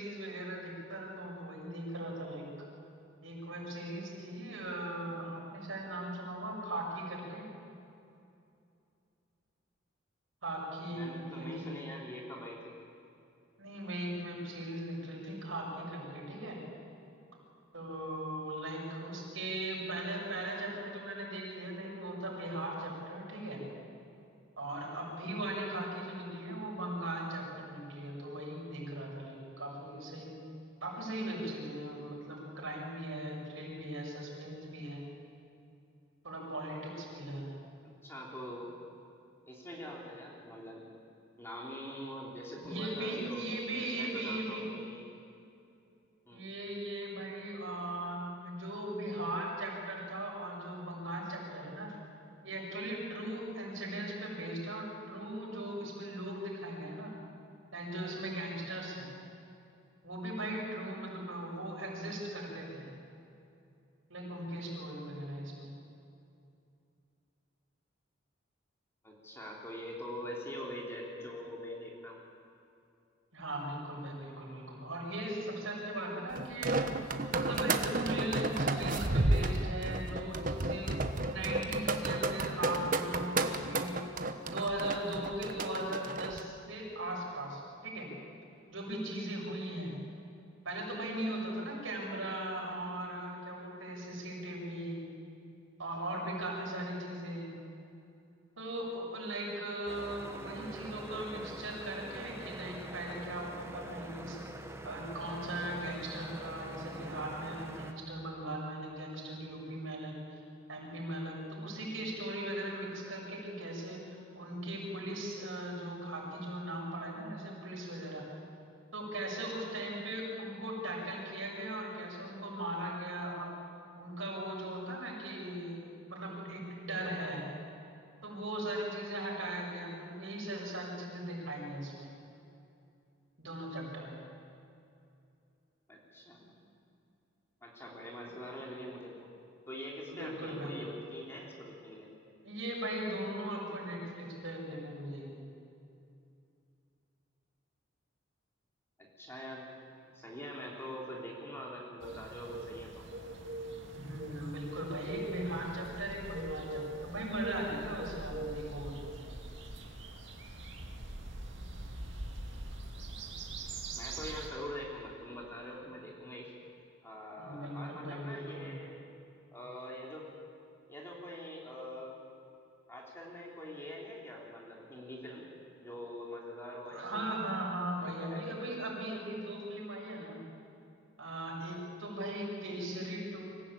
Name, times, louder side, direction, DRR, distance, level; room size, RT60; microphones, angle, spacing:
voice 1, 0.0-2.4 3.2-7.5 10.4-11.7 13.6-16.6 17.7-23.6 24.6-30.3 30.8-35.0 36.2-37.6 42.6-44.7 46.3-52.0 52.4-57.1 57.7-59.1 60.0-62.9 64.1-65.7 73.3-76.9 77.3-80.9 81.3-84.0 84.5-88.1 88.7-90.0 90.7-95.0 95.8-97.5 98.6-104.4 104.8-110.4 110.7-118.3 118.9-123.5 124.0-125.8 126.1-127.4 128.2-132.1 133.4-134.2 140.1-140.8 142.4-145.4 153.9-159.1 167.4-168.7 176.9-180.4 181.2-183.4, right 1 dB, 85° right, -3 dB, 6.9 m, -39 dB
voice 2, 10.9-12.7 37.8-38.7 39.5-40.9 41.4-45.0 46.3-46.5 69.0-72.2 135.9-136.5 137.6-139.3 139.7-142.1 149.0-149.6 150.1-153.0 163.9-166.5 167.0-169.0 169.5-170.3 170.9-172.2 172.9-175.5 175.8-177.3 178.0-178.5, equal, 10° left, -2 dB, 3.4 m, -44 dB
sound 1, 76.4-86.4, right 2 dB, 40° right, 1.2 m, -32 dB
sound 2, 99.9-107.9, right 1 dB, 15° right, 1.4 m, -45 dB
birds chirping, 152.0-164.5, right 2 dB, 60° right, 2.3 m, -43 dB
25.0 x 15.5 x 8.8 m, 2.6 s
head